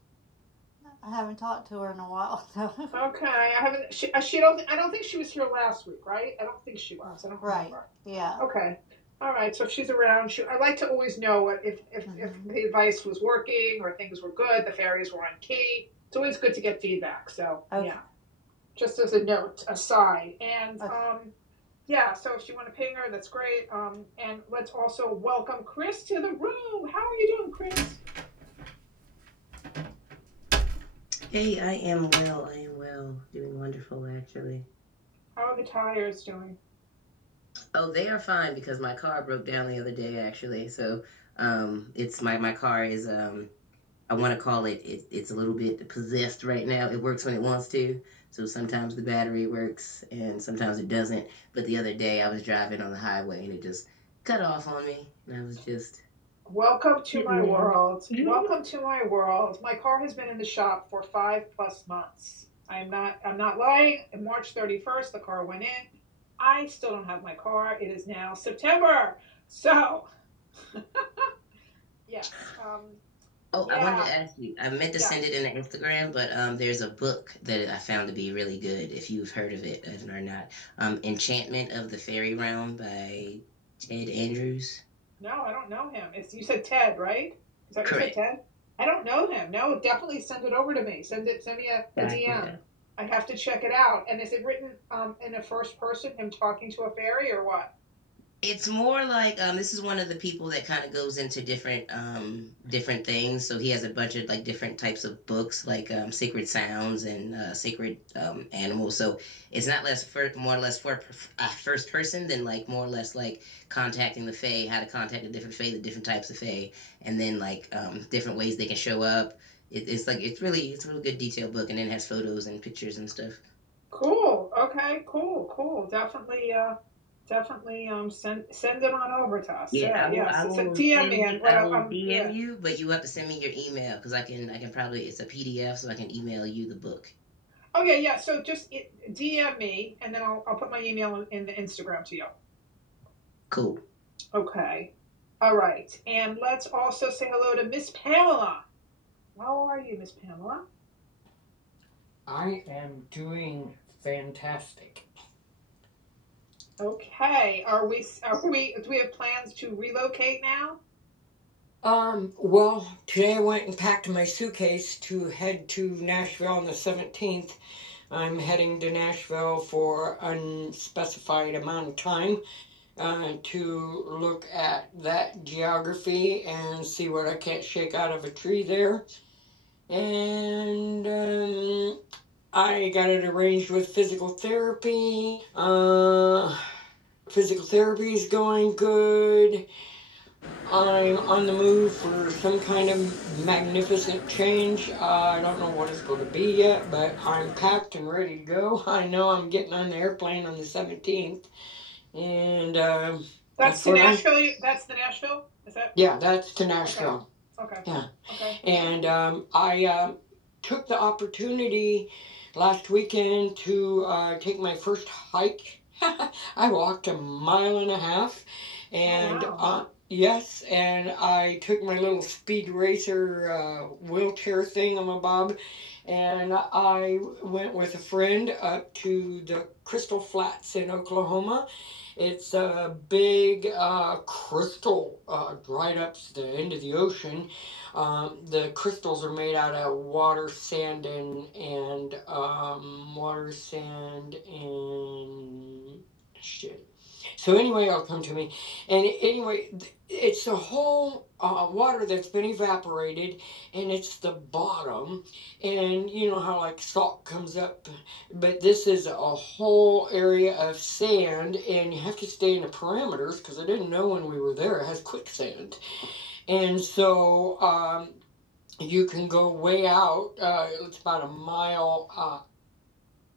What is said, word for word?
I haven't talked to her in a while. So. Okay, I haven't. She, she don't. I don't think she was here last week, right? I don't think she was. I don't right. remember. Yeah. Okay. All right. So if she's around, she, I like to always know what if if, mm-hmm. if the advice was working or things were good, the fairies were on key. It's always good to get feedback. So okay. yeah, just as a note aside, and okay. um, yeah. So if you want to ping her, that's great. Um, and let's also welcome Chris to the room. How are you doing, Chris? Hey, I am well. I am well. Doing wonderful, actually. How are the tires doing? Oh, they are fine because my car broke down the other day, actually. So, um, it's my, my car is, um, I want to call it, it, it's a little bit possessed right now. It works when it wants to. So sometimes the battery works and sometimes it doesn't. But the other day I was driving on the highway and it just cut off on me. And I was just... Welcome to my world. Welcome to my world. My car has been in the shop for five plus months. I'm not I'm not lying. On March thirty-first, the car went in. I still don't have my car. It is now September. So, yeah. Um, oh, yeah. I wanted to ask you. I meant to yeah. send it in the Instagram, but um, there's a book that I found to be really good, if you've heard of it or not. Um, Enchantment of the Fairy Realm by Ted Andrews. No, I don't know him. It's, you said Ted, right? Is that Correct. You said Ted? I don't know him. No, definitely send it over to me. Send it. Send me a, a D M. Yeah. I have to check it out. And is it written um, in a first person, him talking to a fairy, or what? It's more like um, this is one of the people that kind of goes into different um, different things. So he has a bunch of like different types of books, like um, sacred sounds and uh, sacred um, animals. So it's not less for, more or less for uh, first person than like more or less like contacting the fae, how to contact the different fae, the different types of fae, and then like um, different ways they can show up. It, it's like it's really it's a really good detailed book, and then it has photos and pictures and stuff. Cool. Okay. Cool. Cool. Definitely. Uh... Definitely um, send send it on over to us. Yeah, yeah. I will, I will D M me. And, I will um, D M yeah. you, but you have to send me your email because I can I can probably it's a P D F, so I can email you the book. Okay, yeah. So just it, D M me, and then I'll I'll put my email in, in the Instagram to you. Cool. Okay. All right, and let's also say hello to Miss Pamela. How are you, Miss Pamela? I am doing fantastic. Okay, are we, are we, do we have plans to relocate now? Um, well, today I went and packed my suitcase to head to Nashville on the seventeenth. I'm heading to Nashville for unspecified amount of time uh, to look at that geography and see what I can't shake out of a tree there. And, um... I got it arranged with physical therapy. Uh, physical therapy is going good. I'm on the move for some kind of magnificent change. Uh, I don't know what it's going to be yet, but I'm packed and ready to go. I know I'm getting on the airplane on the seventeenth. And uh, that's to Nashville. I'm... That's the Nashville. Is that? Yeah, that's to Nashville. Okay. okay. Yeah. Okay. And um, I uh, took the opportunity last weekend to uh, take my first hike. I walked a mile and a half, and wow. uh, yes, and I took my little speed racer uh, wheelchair thingamabob, and I went with a friend up to the Crystal Flats in Oklahoma. It's a big uh, crystal uh, right up to the end of the ocean. Um, the crystals are made out of water, sand, and and um, water, sand, and shit. So anyway, I'll come to me. And anyway, it's the whole uh, water that's been evaporated, and it's the bottom. And you know how like salt comes up, but this is a whole area of sand, and you have to stay in the parameters because I didn't know when we were there it has quicksand. And so um, you can go way out. Uh, it's about a mile uh,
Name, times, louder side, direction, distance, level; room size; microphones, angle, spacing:
voice 1, 0.8-3.0 7.0-8.4 12.0-12.5 17.7-18.0 20.8-20.9, right 1 dB, 5° left, 1.6 m, -34 dB
voice 2, 2.9-7.8 8.4-8.7 9.2-15.8 16.1-18.0 18.8-21.3 21.9-28.0 35.4-36.5 56.4-58.0 58.2-62.4 62.7-65.8 66.4-69.1 69.5-70.0 70.5-71.3 72.1-72.3 72.6-73.0 73.7-74.1 74.9-75.1 85.2-87.3 87.7-88.4 88.8-92.6 93.0-97.7 123.9-126.7 127.3-130.3 130.8-132.3 137.7-142.3 144.3-144.9 145.4-148.6 149.4-150.6 156.8-160.7 203.6-205.4 205.7-205.9 206.9-207.1 207.6-207.8 208.4-208.9 219.0-219.6, right 2 dB, 30° right, 1.7 m, -27 dB
Slam, 27.0-28.8 29.0-32.5, right 5 dB, 45° right, 0.6 m, -32 dB
voice 3, 31.3-34.6 37.5-43.5 44.1-53.8 54.2-55.9 57.1-57.7 58.1-58.5 72.3-72.7 73.5-83.4 83.9-84.8 87.8-88.1 92.0-92.5 98.4-123.4 129.7-136.9 143.5-143.7, left 1 dB, 65° left, 1.1 m, -30 dB
voice 4, 152.3-153.7 154.0-154.9 161.8-172.6 173.0-179.2 179.9-182.0 182.5-186.9 187.3-190.2 190.6-203.4 203.6-204.2 206.0-207.2 207.8-210.1 210.6-219.8 220.1-246.0 246.3-246.8 247.0-268.1 268.8-272.5, left 2 dB, 25° left, 1.2 m, -26 dB
sound 1, 190.4-197.8, left 5 dB, 85° left, 0.5 m, -37 dB
5.7 x 2.7 x 3.1 m
head